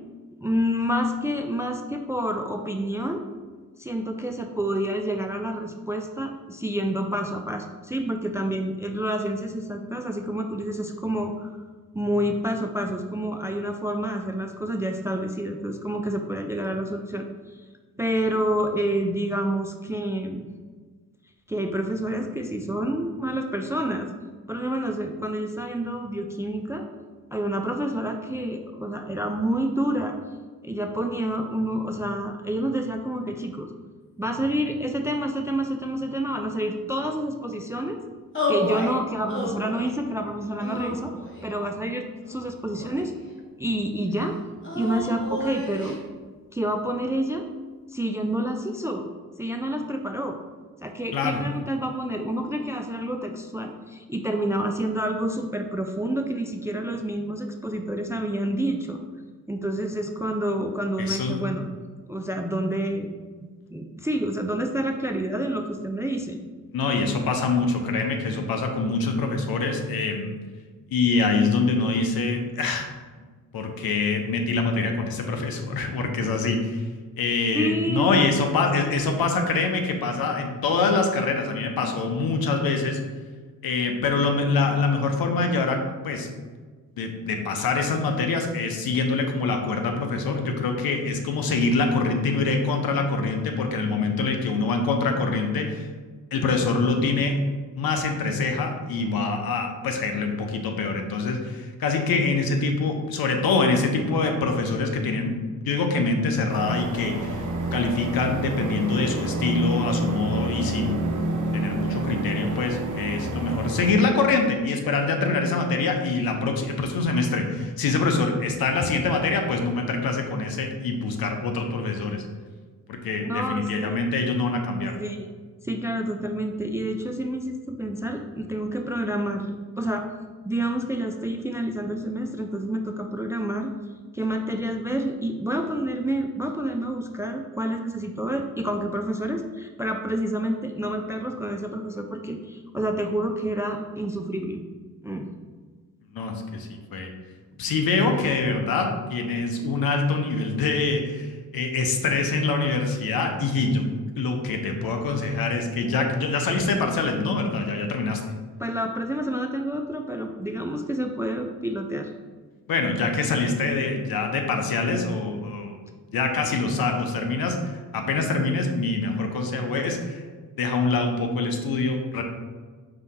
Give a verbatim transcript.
Mm, Más que, más que por opinión, siento que se podía llegar a la respuesta siguiendo paso a paso, ¿sí? Porque también eh, lo de las ciencias exactas, así como tú dices, es como muy paso a paso, es como hay una forma de hacer las cosas ya establecida, entonces como que se puede llegar a la solución. Pero eh, digamos que, que hay profesores que sí son malas personas. Por lo menos eh, cuando yo estaba viendo bioquímica, hay una profesora que, o sea, era muy dura. Ella ponía uno, o sea, ella nos decía como que chicos, va a salir este tema, este tema, este tema, este tema, van a salir todas sus exposiciones que Oh yo no, boy. que la Oh profesora no boy. hizo, que la profesora no Oh revisó, boy. pero va a salir sus exposiciones y, y ya. Y uno decía, ok, Oh boy. pero ¿qué va a poner ella si ella no las hizo? Si ella no las preparó. O sea, ¿qué, qué Claro. preguntas va a poner? Uno cree que va a ser algo textual y terminaba haciendo algo súper profundo que ni siquiera los mismos expositores habían dicho. Entonces es cuando, cuando uno Eso, dice, bueno, o sea, ¿dónde, sí, o sea, ¿dónde está la claridad en lo que usted me dice? no, y eso pasa mucho, créeme que eso pasa con muchos profesores. Eh, y ahí es donde uno dice, ¿por qué metí la materia con este profesor? Porque es así. Eh, no, y Sí, eso, pa- eso pasa, créeme que pasa en todas las carreras. A mí me pasó muchas veces. Eh, pero lo me- la, la mejor forma de llevar, a- pues, de, de pasar esas materias es siguiéndole como la cuerda al profesor. Yo creo que es como seguir la corriente y no ir en contra de la corriente, porque en el momento en el que uno va en contra de corriente, el profesor lo tiene más entre ceja y va a, pues, a irle un poquito peor. Entonces, casi que en ese tipo, sobre todo en ese tipo de profesores que tienen, yo digo que mente cerrada y que califican dependiendo de su estilo, a su modo y sin tener mucho criterio, pues es lo mejor seguir la corriente y esperar ya terminar esa materia y la próxima, el próximo semestre, si ese profesor está en la siguiente materia, pues no meter clase con ese y buscar otros profesores, porque no, sí. definitivamente ellos no van a cambiar. Sí, sí, claro, totalmente. Y de hecho, sí me hiciste pensar y tengo que programar. O sea, digamos que ya estoy finalizando el semestre, entonces me toca programar qué materias ver y voy a ponerme, voy a ponerme a buscar cuáles necesito ver y con qué profesores para precisamente no meterlos con ese profesor porque, o sea, te juro que era insufrible. Mm. No, es que sí fue. Sí veo que de verdad tienes un alto nivel de eh, estrés en la universidad y yo lo que te puedo aconsejar es que ya, ya saliste de parciales, ¿no? ¿Verdad? Ya, ya terminaste. Pues la próxima semana tengo otro, pero digamos que se puede pilotear. Bueno, ya que saliste de, ya de parciales o, o ya casi los, sa- los terminas, apenas termines, mi mejor consejo es deja a un lado un poco el estudio,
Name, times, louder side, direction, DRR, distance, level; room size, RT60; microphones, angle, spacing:
voice 1, 0.4-3.2 3.8-11.6 11.9-17.3 18.0-20.5 21.5-24.1 24.5-26.8 27.3-30.2 30.6-33.7 34.2-38.0 38.5-41.1 41.4-43.1 43.6-44.4 44.7-46.0 46.5-47.4 47.9-49.1 49.4-50.4 50.8-59.0 59.5-61.7 62.1-63.1 63.7-66.4 77.5-78.3 123.2-124.0 125.0-125.3 125.6-130.0 130.4-133.7 134.1-144.6 145.0-145.3 148.1-148.2 158.6-162.1, right 1 dB, 10° right, 5 dB, 0.3 m, -28 dB
sound 1, 38.3-38.9 39.3-40.0 40.6-41.5 42.3-43.3 44.6-46.0, left 1 dB, 30° left, 1.2 m, -30 dB
voice 2, 51.1-51.4 61.0-61.4 66.7-70.3 70.9-72.9 73.5-76.9 77.2-83.0 83.6-85.8 86.0-86.3 87.0-95.9 96.3-97.4 97.7-107.5 107.7-122.2 122.9-124.9 146.1-147.1 147.6-153.9 154.2-158.3 162.7-165.8 166.1-170.2 170.6-172.2, left 4 dB, 65° left, 4 dB, 0.8 m, -25 dB
Train waiting, 106.5-113.9, right 2 dB, 50° right, 0.8 m, -28 dB
5.1 x 2.8 x 3.6 m, 1.4 s
supercardioid pair, 50°, 39 cm